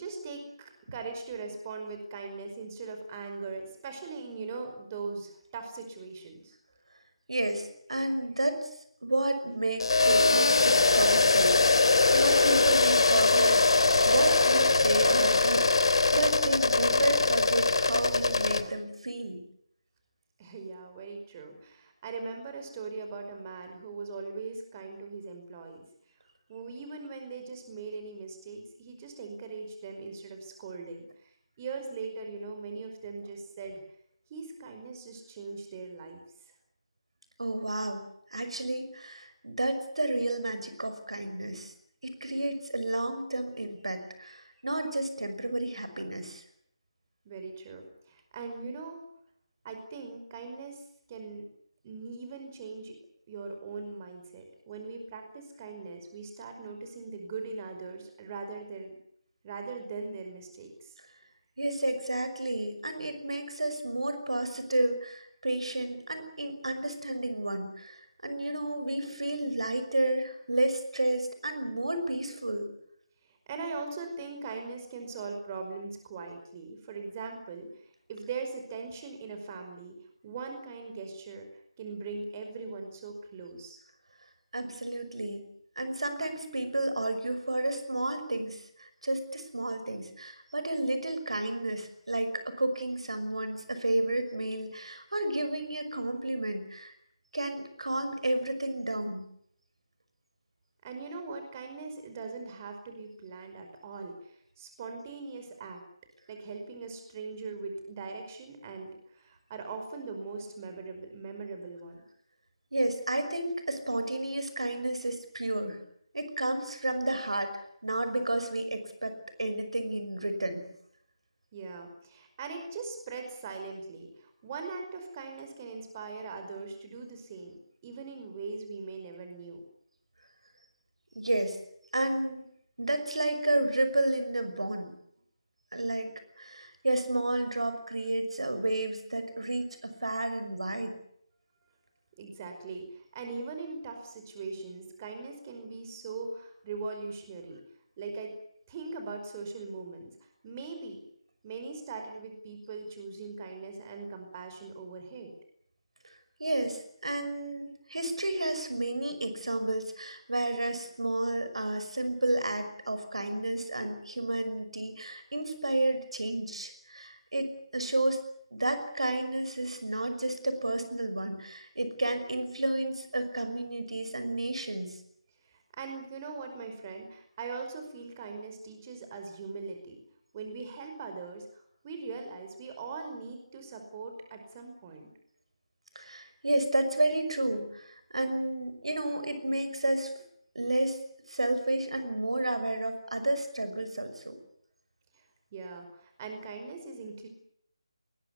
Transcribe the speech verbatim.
Just take courage to respond with kindness instead of anger, especially in, you know, those tough situations. Yes, and that's what makes relationship powerful. When people forget what you said when you remember again how you made them feel. Yeah, very true. I remember a story about a man who was always kind to his employees. Who even when they just made any mistakes, he just encouraged them instead of scolding. Years later, you know, many of them just said his kindness just changed their lives. Oh wow, actually, that's the real magic of kindness. It creates a long term impact, not just temporary happiness. Very true. And you know, I think kindness can even change your own mindset. When we practice kindness, we start noticing the good in others rather than rather than their mistakes. Yes, exactly. And it makes us more positive, patient, and in understanding one. And you know, we feel lighter, less stressed, and more peaceful. And I also think kindness can solve problems quietly. For example, if there's a tension in a family, one kind gesture can bring everyone so close. Absolutely. And sometimes people argue for a small things, just the small things. But a little kindness, like a cooking someone's a favorite meal or giving a compliment, can calm everything down. And you know what? Kindness doesn't have to be planned at all. Spontaneous act, like helping a stranger with direction and are often the most memorable, memorable one. Yes, I think spontaneous kindness is pure. It comes from the heart, not because we expect anything in return. Yeah. And it just spreads silently. One act of kindness can inspire others to do the same, even in ways we may never knew. Yes, and that's like a ripple in a pond. Like a small drop creates a waves that reach far and wide. Exactly. And even in tough situations, kindness can be so revolutionary. Like I think about social movements. Maybe many started with people choosing kindness and compassion over hate. Yes, and history has many examples where a small, uh, simple act of kindness and humanity inspired change. It shows that kindness is not just a personal one, it can influence uh, communities and nations. And you know what, my friend? I also feel kindness teaches us humility. When we help others, we realize we all need to support at some point. Yes, that's very true. And you know, it makes us less selfish and more aware of other struggles also. Yeah, and kindness is inclusive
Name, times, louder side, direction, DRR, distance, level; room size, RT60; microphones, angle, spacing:
voice 1, 0.0-6.5 20.4-25.9 26.5-31.3 31.6-33.8 34.3-36.5 47.2-49.0 49.6-51.5 51.8-53.0 53.3-58.9 59.4-60.9 73.5-80.0 80.2-81.5 81.8-83.8 100.8-105.8 106.3-112.0 121.5-129.6 142.2-147.6 148.0-148.4 148.7-151.0 151.4-155.3 175.4-180.0 180.3-185.1 195.1-195.2 195.5-197.3, right 4 dB, 25° right, 5 dB, 5.1 m, -40 dB
voice 2, 7.3-8.7 9.0-11.8 12.1-13.6 14.0-19.4 37.4-38.0 38.3-41.7 42.0-46.4 61.6-72.7 84.5-85.4 85.8-96.9 97.3-99.2 112.7-115.8 116.1-120.6 131.1-131.6 131.9-132.4 132.8-134.9 135.7-136.1 136.4-140.9 156.4-168.2 168.5-175.0 186.0-190.1 190.5-191.0 191.3-194.4, right 1 dB, 80° right, 9 dB, 5.7 m, -31 dB
sound 1, 9.8-18.6, left 3 dB, 60° left, 3.0 m, -22 dB
21.0 x 21.0 x 9.6 m, 0.69 s
figure-of-eight pair, 155°, 3 cm